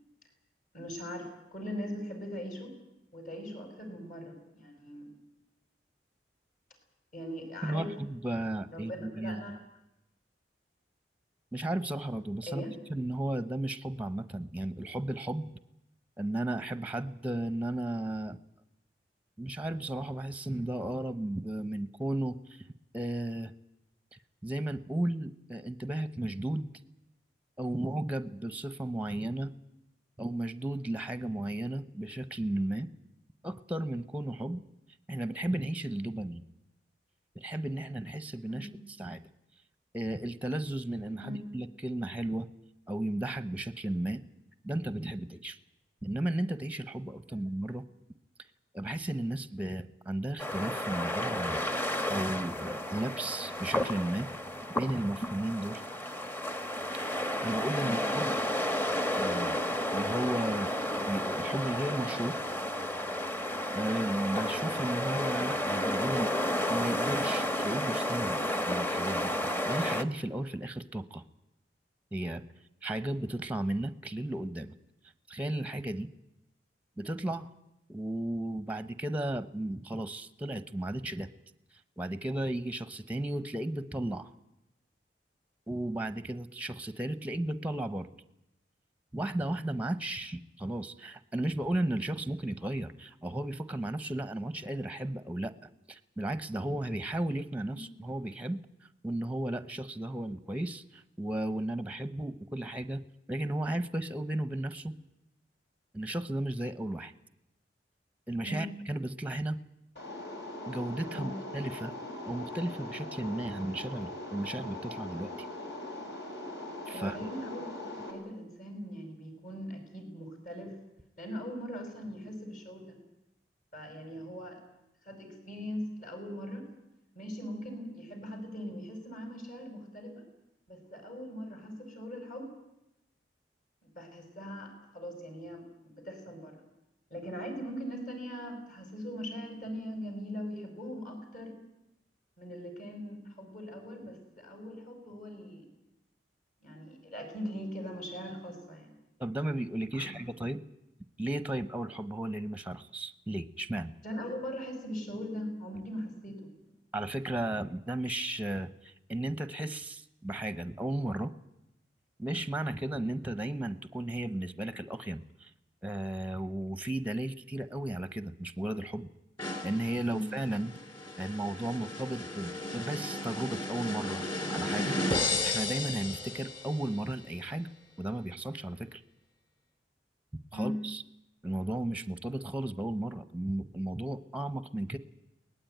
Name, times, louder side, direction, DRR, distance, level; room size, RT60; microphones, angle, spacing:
voice 1, 0.7-2.7 3.1-5.1 7.1-7.9 8.7-9.6 12.5-12.7 38.5-38.7 41.2-41.4 47.3-47.4 57.8-58.0 97.7-97.8 108.5-108.7 111.1-111.4 116.9-120.8 121.2-123.0 123.7-124.6 125.0-126.7 127.1-130.2 130.7-132.5 133.8-136.6 137.1-141.5 142.4-145.6 146.6-148.9 149.9-150.2 154.0-156.5 170.1-170.2 180.5-180.8, equal, 50° left, 5 dB, 5.8 m, -40 dB
voice 2, 7.6-9.6 11.5-12.6 12.9-15.5 16.2-18.4 19.4-22.6 22.9-23.5 24.1-26.7 27.6-29.5 30.2-32.9 33.4-34.6 35.1-36.4 37.3-38.7 39.0-39.2 39.9-42.5 42.9-44.2 44.6-45.6 46.0-47.8 48.7-51.6 52.1-54.3 54.8-55.8 57.0-57.1 57.4-58.3 59.1-59.6 59.9-62.4 63.7-66.3 66.7-71.2 72.1-72.4 72.8-74.8 75.3-76.1 77.0-77.5 77.9-81.3 82.0-84.3 85.7-88.1 89.1-95.5 95.9-98.6 99.0-103.0 103.3-105.0 105.9-107.1 108.3-109.6 110.7-111.9 112.3-115.5 116.9-117.2 149.2-150.6 151.2-153.9 156.9-161.3 162.2-165.5 165.8-169.1 169.6-170.8 171.2-175.0 175.4-177.7 178.0-179.0 180.5-181.0 181.4-185.0, right 1 dB, 10° right, 13 dB, 0.8 m, -34 dB
sound 1, 50.4-70.0, left 1 dB, 10° left, 1.0 m, -32 dB
sound 2, 110.0-118.1, left 1 dB, 70° left, 5.5 m, -41 dB
sound 3, 169.4-177.0, left 2 dB, 30° left, 4.3 m, -34 dB
22.5 x 19.0 x 9.1 m, 0.89 s
head